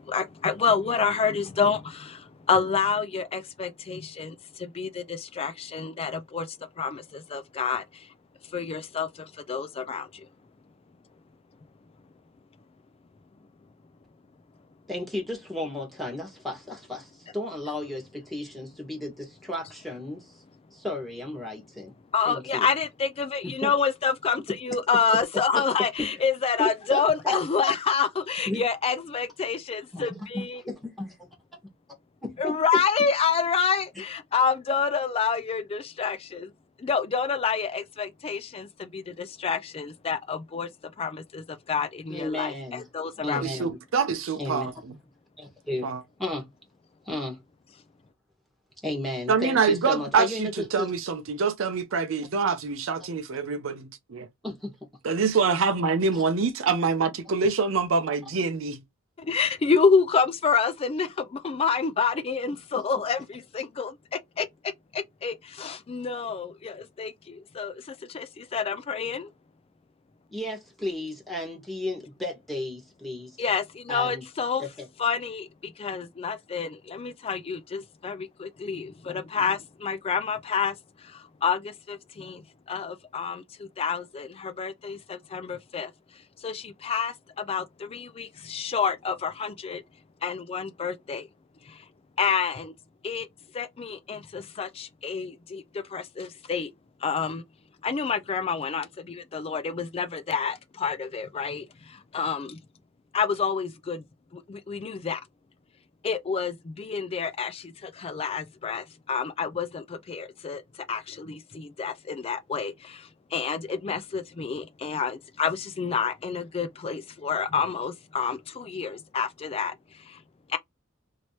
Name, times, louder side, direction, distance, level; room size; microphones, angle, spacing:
voice 1, 0.1-2.2 2.5-4.3 4.6-6.5 6.8-7.8 8.5-9.1 9.5-10.1 22.1-30.1 32.4-36.5 36.8-40.7 41.0-41.4 41.7-42.5 42.9-43.4 59.3-64.5 64.9-67.8 68.1-69.3 73.4-74.6 75.0-75.5 75.8-80.7 81.4-82.4 82.7-85.9 86.4-89.8 90.2-91.3 92.2-92.7 93.0-93.3 93.5-96.7 97.0-97.4 97.8-101.7 102.1-102.6 103.1-104.0 104.5-105.2 106.0-110.6 110.9-113.0 113.3-119.7 120.5-120.6, left 6 dB, 30° left, 0.3 m, -28 dB
voice 2, 14.9-20.3 20.7-21.9 22.2-22.7 23.4-23.7 24.7-24.8 25.5-25.6 26.0-26.2 26.6-27.7 28.5-28.7 29.9-30.1 30.3-30.4 31.0-31.1 32.2-32.8 42.1-42.9 43.2-43.7 44.4-44.8 45.4-45.9 46.2-46.5 47.0-47.4 48.8-50.9 54.4-54.9 56.1-56.2 62.7-62.8 70.3-73.4 73.9-74.3 74.6-74.9, left 2 dB, ahead, 1.3 m, -33 dB
voice 3, 43.3-44.7 45.8-46.0 49.3-54.3 55.0-58.8, right 5 dB, 80° right, 0.5 m, -25 dB
3.0 x 2.8 x 3.0 m
head